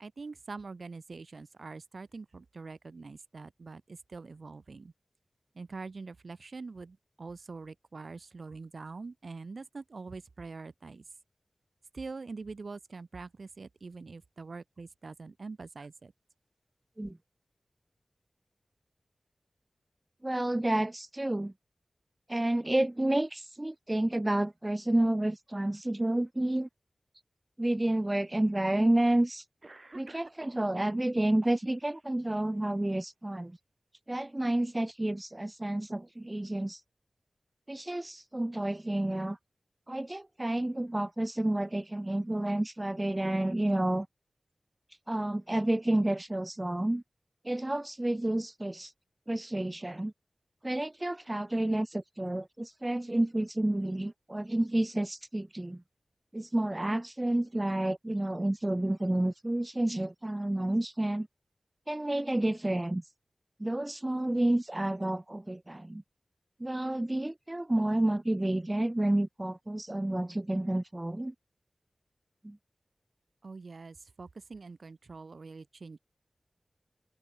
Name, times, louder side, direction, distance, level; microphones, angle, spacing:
voice 1, 0.0-4.9 5.5-11.0 11.9-16.1 73.4-76.0, right 4 dB, 70° right, 0.9 m, -44 dB
voice 2, 20.2-21.5 22.3-26.7 27.6-29.4 29.9-33.6 34.1-36.8 37.7-39.4 39.9-44.1 45.1-47.0 47.4-48.9 49.3-50.1 50.6-55.8 56.3-61.3 61.9-63.0 63.6-66.0 66.6-71.3 72.4-72.6, right 1 dB, 20° right, 0.9 m, -30 dB
Cough, 29.6-31.0 31.4-32.0, right 2 dB, 40° right, 7.2 m, -52 dB
wide cardioid pair, 80°, 0 cm